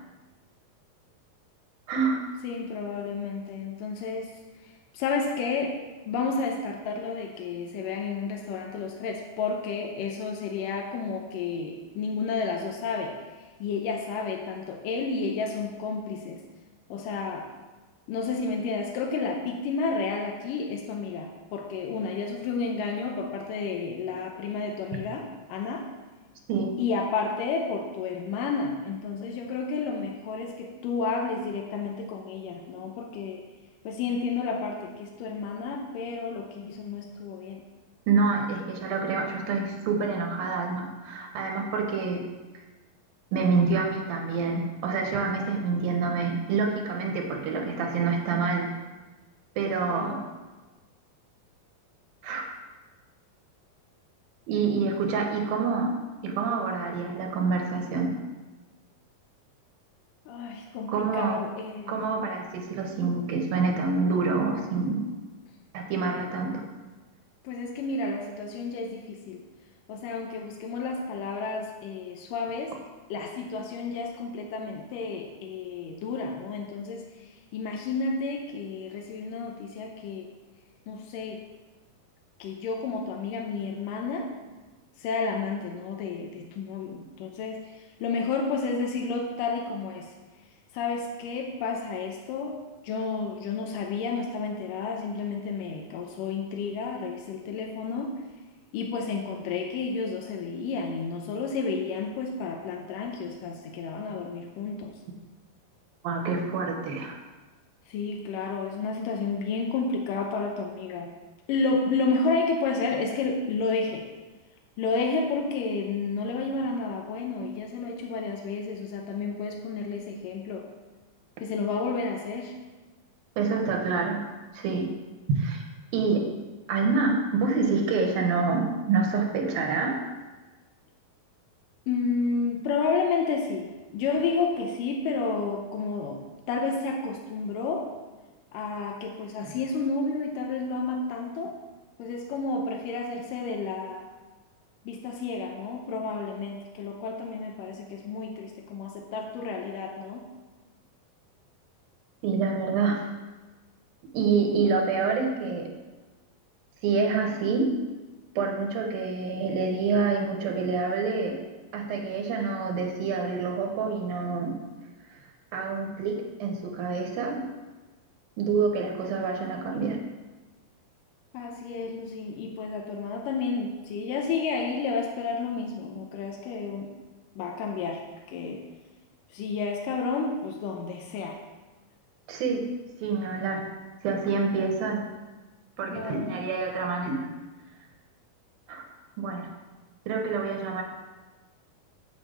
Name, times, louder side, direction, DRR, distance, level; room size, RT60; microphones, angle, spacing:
voice 1, 1.9-2.2 26.5-26.8 38.1-42.2 43.3-48.7 49.6-50.2 52.2-52.5 54.5-56.0 56.2-58.1 60.9-61.4 61.9-65.0 65.7-66.6 106.0-107.2 123.4-124.3 124.5-124.9 125.3-125.6 125.9-126.3 126.7-130.0 152.2-153.0 154.1-155.7 156.8-157.7 158.4-161.4 161.7-164.6 165.5-166.1 166.4-167.4 168.4-170.0 182.3-182.6 183.0-183.7 184.0-185.0 185.8-187.3 188.7-188.8 189.2-189.5 190.1-190.8, right 4 dB, 80° right, 2 dB, 2.9 m, -27 dB
voice 2, 2.4-4.4 4.6-13.2 13.6-16.4 16.9-17.5 18.1-25.9 26.8-33.4 33.9-37.6 49.9-50.2 60.3-62.1 67.4-69.4 69.9-72.8 73.1-80.3 80.9-81.5 82.4-84.3 85.0-90.1 90.7-98.2 98.7-104.9 107.9-111.1 111.5-114.1 114.8-120.7 121.4-122.6 131.9-137.9 138.5-141.5 142.0-144.1 144.9-150.3 154.5-154.7 171.3-176.9 177.4-178.0 178.3-178.6 179.3-181.4 185.9-186.4, left 4 dB, 75° left, 1 dB, 2.2 m, -31 dB
8.5 x 5.7 x 7.6 m, 1.2 s
omnidirectional pair, 4.3 m